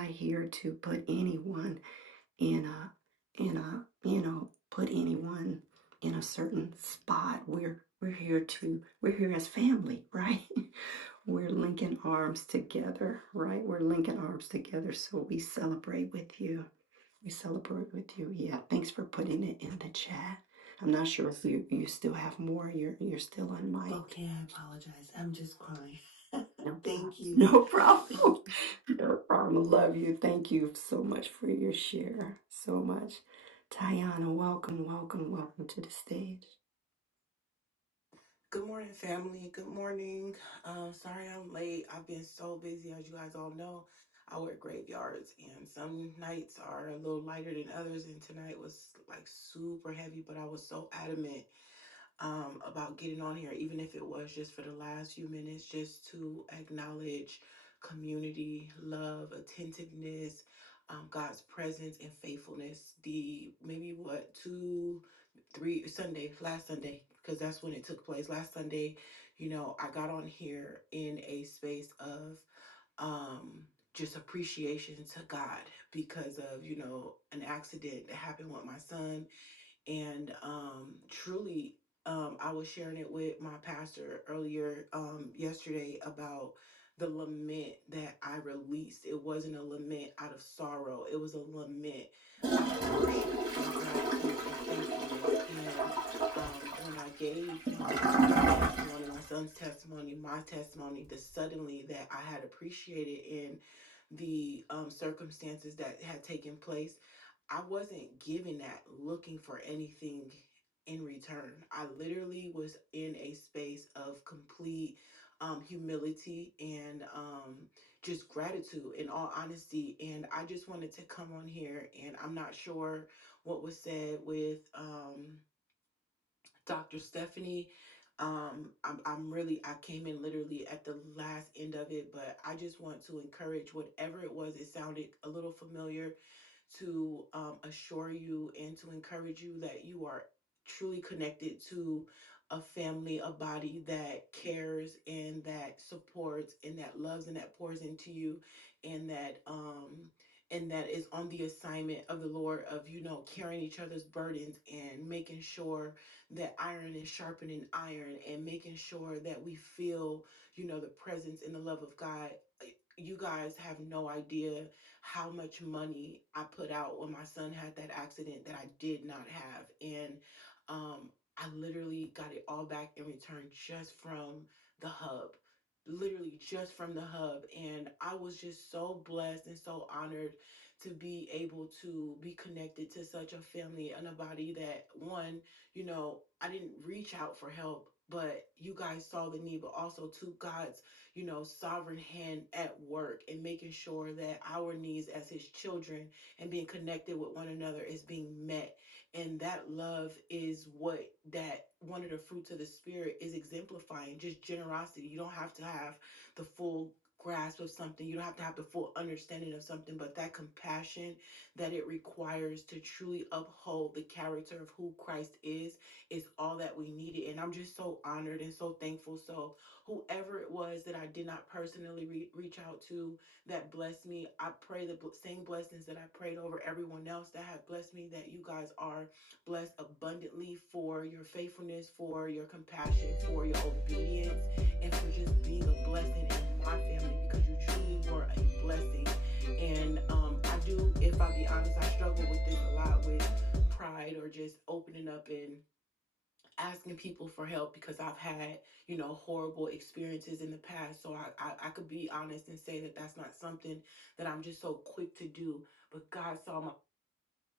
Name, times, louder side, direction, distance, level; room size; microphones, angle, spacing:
voice 1, 0.0-2.9 3.4-4.5 4.7-5.6 6.0-7.7 8.0-16.7 17.2-23.9 26.6-26.8 27.4-36.4, right 4 dB, 65° right, 0.4 m, -33 dB
voice 2, 23.9-27.5 27.8-28.2, left 1 dB, 30° left, 1.3 m, -43 dB
voice 3, 38.1-65.3 65.5-81.7 82.0-98.2 98.5-110.5 110.9-125.4 126.7-140.2 140.6-162.7 163.0-171.1 171.4-175.5 175.9-187.8 188.1-206.9 207.2-245.6 246.6-256.7, left 1 dB, 10° left, 0.8 m, -43 dB
Gurgling / Toilet flush, 92.4-99.3 99.6-99.7, right 2 dB, 20° right, 0.7 m, -32 dB
sound 1, 232.8-243.7, equal, 55° left, 0.7 m, -32 dB
2.7 x 2.2 x 2.2 m
head